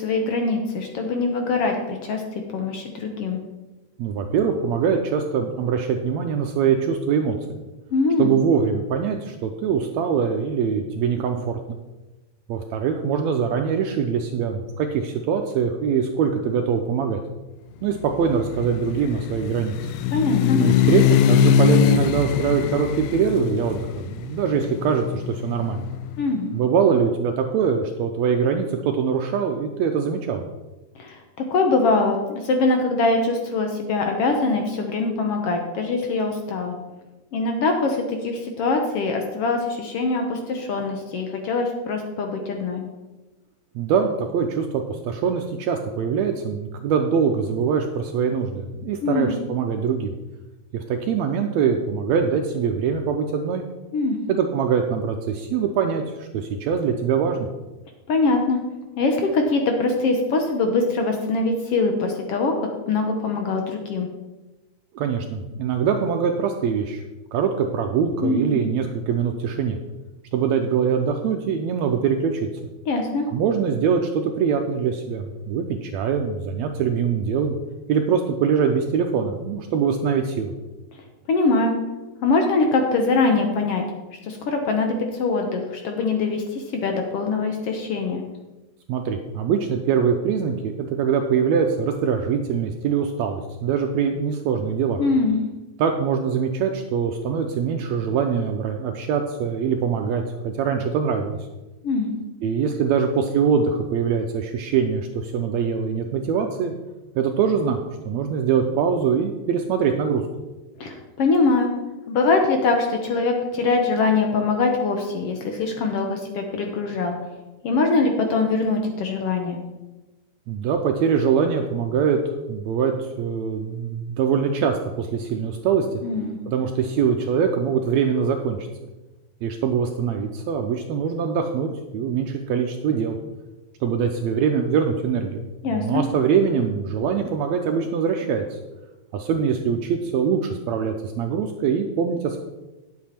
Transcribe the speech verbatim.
свои границы, чтобы не выгорать при частой помощи другим? Ну, во-первых, помогает часто обращать внимание на свои чувства и эмоции, чтобы М, вовремя понять, что ты устала или тебе некомфортно. Во-вторых, можно заранее решить для себя, в каких ситуациях и сколько ты готова помогать. Ну и спокойно рассказать другим о своих границах. Ну и Понятно. в-третьих, также полезно иногда устраивать короткие перерывы для отдыха, даже если кажется, что все нормально. М. Бывало ли у тебя такое, что твои границы кто-то нарушал, и ты это замечала? Такое бывало, особенно когда я чувствовала себя обязанной все время помогать, даже если я устала. Иногда после таких ситуаций оставалось ощущение опустошенности и хотелось просто побыть одной. Да, такое чувство опустошенности часто появляется, когда долго забываешь про свои нужды и стараешься М, помогать другим. И в такие моменты помогает дать себе время побыть одной. м. Это помогает набраться сил и понять, что сейчас для тебя важно. Понятно. А есть ли какие-то простые способы быстро восстановить силы после того, как много помогал другим? Конечно, иногда помогают простые вещи. Короткая прогулка или М, несколько минут в тишине, чтобы дать голове отдохнуть и немного переключиться. ясно. Можно сделать что-то приятное для себя. Выпить чаю, заняться любимым делом или просто полежать без телефона, ну, чтобы восстановить силы. Понимаю. А можно ли как-то заранее понять, что скоро понадобится отдых, чтобы не довести себя до полного истощения? Смотри, обычно первые признаки– это когда появляется раздражительность или усталость, даже при несложных делах. М, Так можно замечать, что становится меньше желания бра- общаться или помогать, хотя раньше это нравилось. м. И если даже после отдыха появляется ощущение, что все надоело и нет мотивации, это тоже знак, что нужно сделать паузу и пересмотреть нагрузку. Понимаю. Бывает ли так, что человек теряет желание помогать вовсе, если слишком долго себя перегружал? И можно ли потом вернуть это желание? Да, потеря желания помогает, бывает э, довольно часто после сильной усталости, М, потому что силы человека могут временно закончиться. И чтобы восстановиться, обычно нужно отдохнуть и уменьшить количество дел, чтобы дать себе время вернуть энергию. Ну а Ясно. со временем желание помогать обычно возвращается, особенно если учиться лучше справляться с нагрузкой и помнить о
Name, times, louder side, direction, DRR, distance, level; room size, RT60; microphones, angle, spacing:
voice 1, 0.0-3.4 7.9-8.3 20.1-20.6 26.2-26.5 31.0-31.2 31.5-36.8 37.3-42.8 49.0-49.3 53.9-54.2 58.1-58.6 59.0-62.5 62.9-64.1 68.2-68.6 72.9-73.3 81.3-81.8 82.2-83.8 84.2-88.2 95.0-95.4 101.8-102.1 110.8-111.7 112.1-117.2 117.6-119.6 126.0-126.4 135.6-136.0, left 3 dB, 65° left, 3 dB, 1.6 m, -23 dB
voice 2, 4.0-7.6 8.2-11.6 12.5-17.2 17.8-19.9 20.6-25.9 26.5-30.4 43.8-50.1 50.7-53.6 54.3-57.5 64.9-67.0 67.3-69.8 70.3-72.5 73.3-77.6 77.9-80.5 88.9-95.0 95.8-101.4 102.4-106.7 107.2-110.2 120.5-122.2 122.5-126.0 126.5-128.7 129.4-133.2 133.8-135.4 135.7-138.6 139.1-142.4, right 6 dB, 80° right, 4 dB, 1.7 m, -23 dB
sound 1, 18.1-26.1, left 9 dB, 80° left, 1.9 m, -22 dB
9.4 x 8.1 x 4.3 m, 1.1 s
omnidirectional pair, 3.5 m